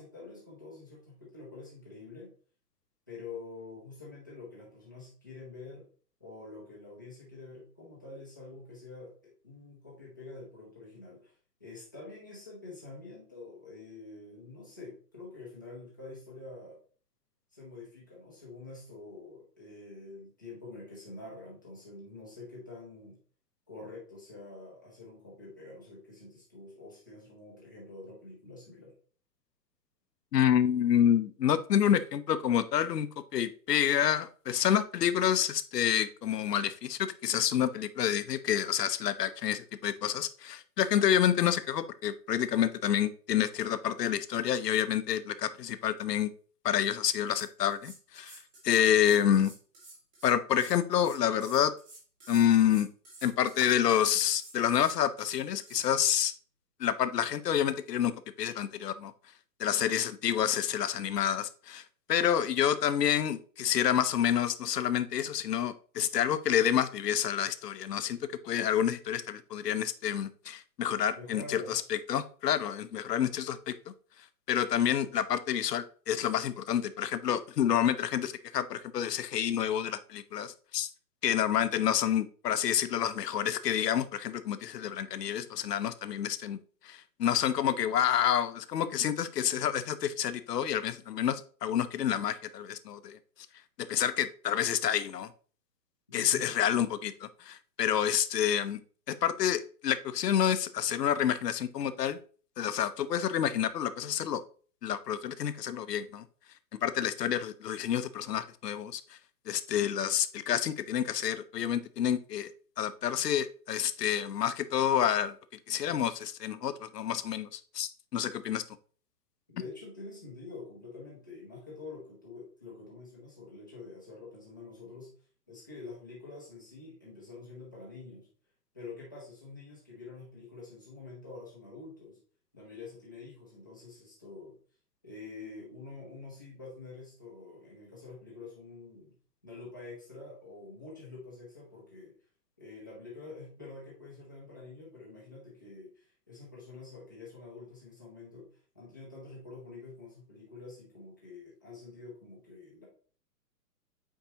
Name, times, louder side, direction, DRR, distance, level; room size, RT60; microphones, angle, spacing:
voice 1, 0.0-2.3 3.1-5.8 6.2-11.3 11.6-16.8 17.5-23.2 23.7-28.9 71.1-71.9 96.1-96.5 119.5-125.1 125.5-128.3 128.7-132.2 132.5-134.5 135.0-139.1 139.4-142.1 142.6-148.5 148.7-152.9, left 3 dB, 10° left, -7 dB, 0.7 m, -47 dB
voice 2, 30.3-46.3 46.6-48.4 48.6-49.5 50.2-51.7 52.3-52.9 53.2-56.3 56.8-58.1 58.4-59.1 59.6-61.8 62.1-68.2 68.4-73.7 74.5-80.9 81.2-86.6 86.8-93.2 93.9-95.3 96.1-98.8 99.1-102.2 102.6-104.4 104.8-106.2 106.8-109.0 109.5-112.5 112.8-115.3 115.7-118.6, left 10 dB, 70° left, 12 dB, 0.7 m, -28 dB
sound 1, 47.0-47.1 47.3-56.3, right 2 dB, 25° right, 2.2 m, -51 dB
7.0 x 4.6 x 2.8 m, 0.42 s
hypercardioid pair, 180°, 50 cm